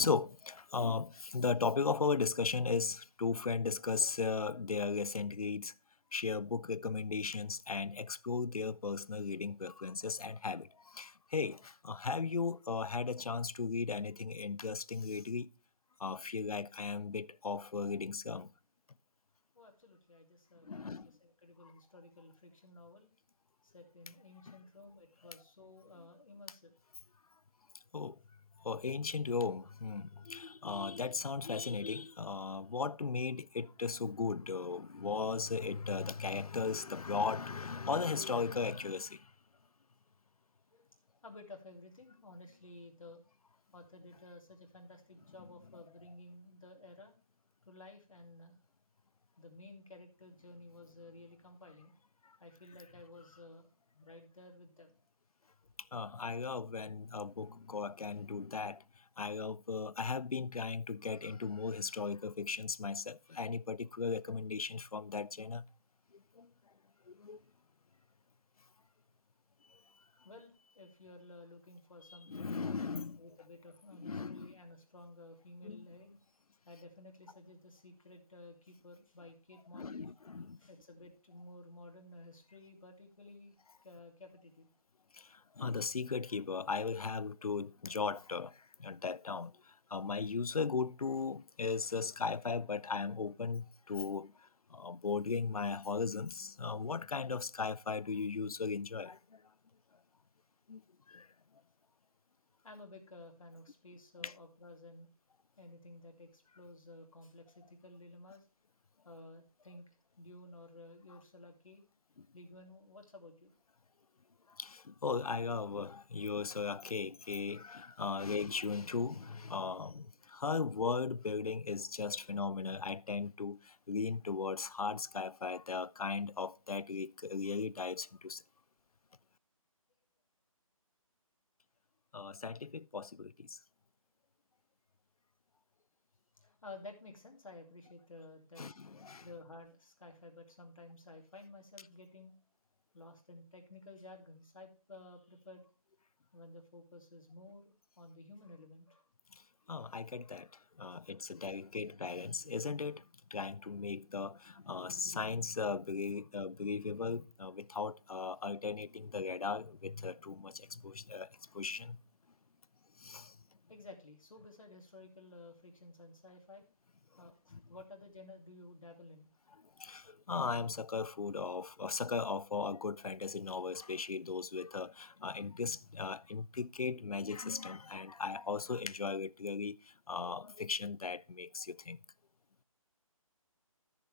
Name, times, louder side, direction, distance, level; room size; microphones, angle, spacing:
voice 1, 0.0-5.7 6.1-15.5 16.0-18.5 20.6-21.1 24.5-24.6 27.9-28.2 28.6-39.2 55.9-58.8 59.2-65.7 66.4-66.5 67.2-67.4 72.3-73.2 74.0-74.5 75.6-75.9 79.7-80.6 85.1-89.5 89.9-94.3 94.7-99.4 100.7-100.8 101.1-101.3 104.2-104.3 112.2-112.3 114.6-128.4 132.1-133.6 138.6-139.3 149.7-150.5 150.8-153.0 153.3-161.3 161.5-162.0 163.0-163.3 167.5-167.6 169.8-179.8 180.1-182.0, left 5 dB, 85° left, 0.4 m, -37 dB
voice 2, 19.5-23.1 23.6-26.7 30.1-30.2 39.5-39.7 40.7-40.9 41.2-43.2 43.7-47.1 47.7-48.6 49.4-51.9 52.4-55.0 67.0-67.1 70.0-72.6 73.2-76.4 76.7-80.1 80.6-83.5 83.8-84.7 102.6-105.1 105.6-108.4 109.0-109.8 110.2-111.8 112.3-113.5 114.5-114.6 136.4-138.6 139.2-142.3 142.9-145.7 146.3-149.1 151.3-151.4 163.1-163.3 163.7-166.6 167.1-169.3, left 2 dB, 65° left, 2.4 m, -54 dB
12.0 x 6.8 x 3.3 m
figure-of-eight pair, 150°, 18 cm